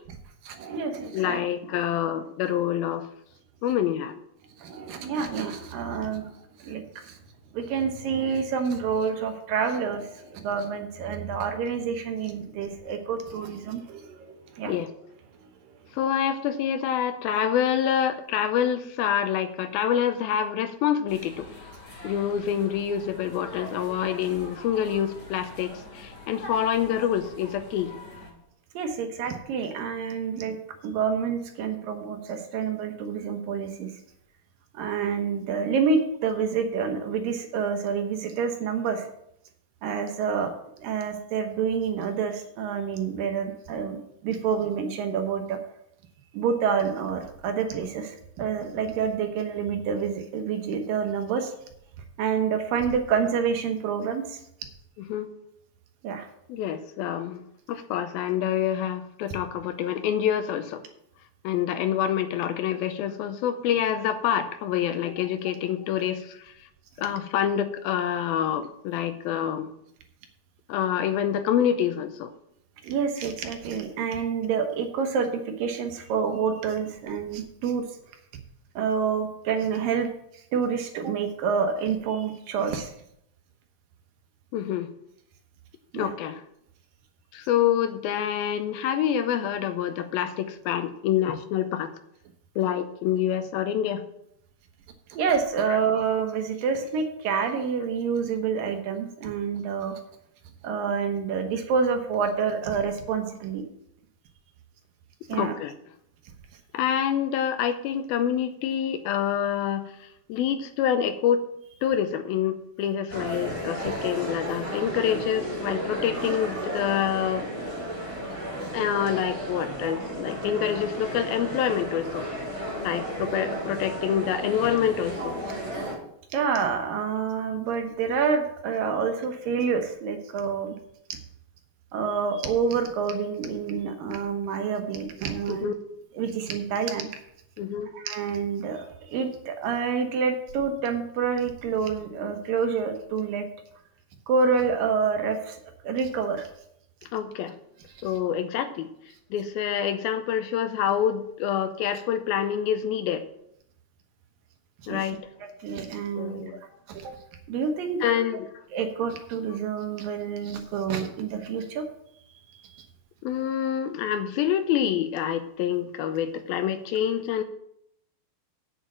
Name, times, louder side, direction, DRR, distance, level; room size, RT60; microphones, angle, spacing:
voice 1, 0.4-1.4 4.6-6.3 6.6-7.2 7.5-14.8 28.7-30.6 30.8-33.9 34.7-39.1 39.8-45.6 46.3-51.5 52.2-54.4 56.0-56.3 72.8-77.8 78.8-82.9 85.9-86.1 95.1-100.0 100.6-103.7 105.3-105.6 125.9-126.0 126.3-130.8 131.9-135.7 136.1-137.1 137.9-143.5 144.3-146.5 154.9-155.0 155.4-156.4 156.9-157.2 157.5-158.0 158.7-161.8, right 6 dB, 70° right, 5 dB, 2.6 m, -28 dB
voice 2, 1.1-3.1 3.6-4.2 14.7-14.9 15.9-21.5 22.0-27.9 55.0-55.3 56.5-57.4 57.7-60.8 61.4-66.5 67.0-69.7 70.7-72.3 84.5-84.9 85.9-86.4 87.3-91.9 92.6-94.0 95.7-95.8 105.3-105.8 106.7-111.4 111.8-117.5 118.7-122.3 122.8-125.6 135.5-135.7 137.6-137.9 147.1-147.5 148.0-148.9 149.3-153.3 154.9-155.2 156.2-156.6 158.0-158.5 163.2-167.4, left 9 dB, 80° left, 10 dB, 2.5 m, -27 dB
sound 1, 21.1-28.3, left 1 dB, 30° left, 2.7 m, -43 dB
sound 2, 113.1-125.9, equal, 5° left, 4.7 m, -33 dB
8.4 x 7.2 x 7.5 m, 0.74 s
omnidirectional pair, 4.4 m